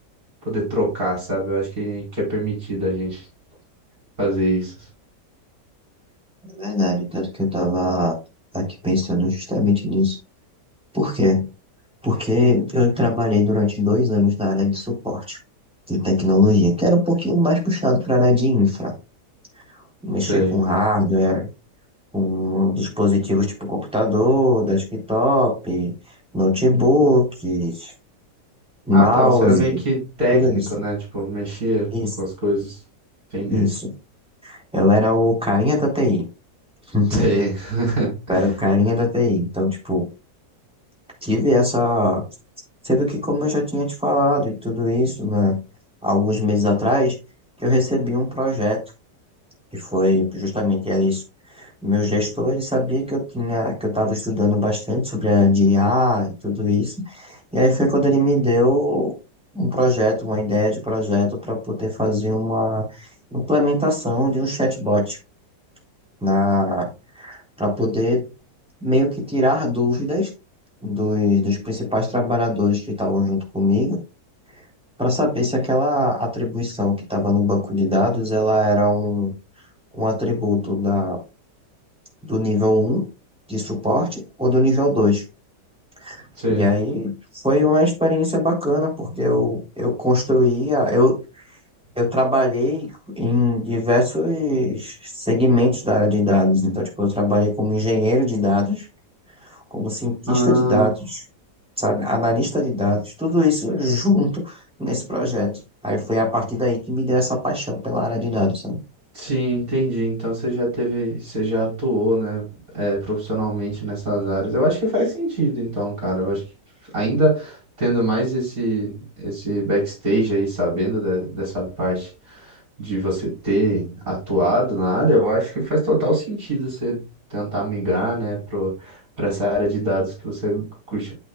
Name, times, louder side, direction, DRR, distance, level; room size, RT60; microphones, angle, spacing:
voice 1, 0.4-3.3 4.2-4.9 20.2-20.6 28.9-31.9 32.2-32.8 33.3-33.7 37.1-38.5 86.4-86.6 100.3-100.9 109.1-112.4 112.7-116.4 116.9-127.0 127.3-131.1, right 1 dB, 50° right, -5 dB, 5.3 m, -23 dB
voice 2, 6.4-8.2 8.5-10.2 10.9-11.4 12.0-15.4 15.9-18.9 20.0-21.5 22.1-25.9 26.3-27.9 28.9-29.8 30.3-30.7 31.9-32.1 33.5-33.9 34.4-36.2 36.9-37.2 38.3-40.1 41.2-42.2 42.8-45.6 46.0-47.2 47.6-48.8 49.7-51.2 51.5-59.1 59.5-65.2 66.2-66.9 67.2-68.2 68.8-70.3 70.8-74.0 75.0-79.3 79.9-81.2 82.3-83.0 83.5-85.2 86.0-86.2 86.5-91.1 92.0-98.9 99.4-101.2 101.8-108.8, left 1 dB, 5° right, -2 dB, 3.6 m, -20 dB
8.6 x 8.2 x 2.4 m, 0.28 s
omnidirectional pair, 1.8 m